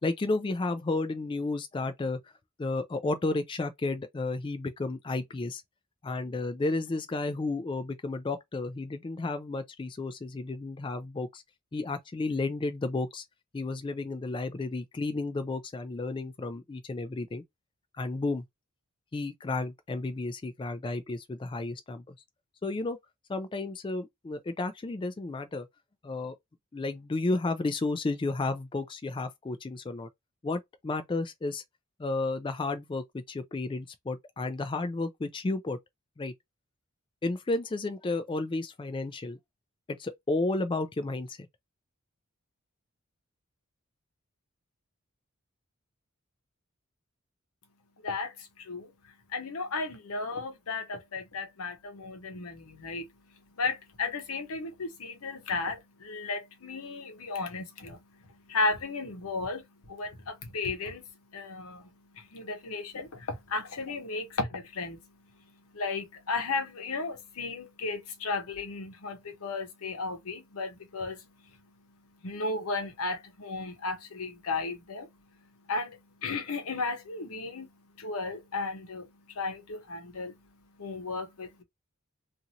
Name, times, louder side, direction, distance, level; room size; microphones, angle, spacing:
voice 1, 0.0-2.2 2.6-5.6 6.0-11.4 11.7-13.2 13.5-17.4 18.0-18.4 19.1-22.1 22.6-23.0 23.3-25.7 26.0-26.3 26.7-30.1 30.4-31.6 32.0-35.8 36.2-36.3 37.2-39.4 39.9-41.5, left 2 dB, 25° left, 0.3 m, -32 dB
voice 2, 48.0-81.6, left 3 dB, 90° left, 0.8 m, -35 dB
2.7 x 2.5 x 2.8 m
head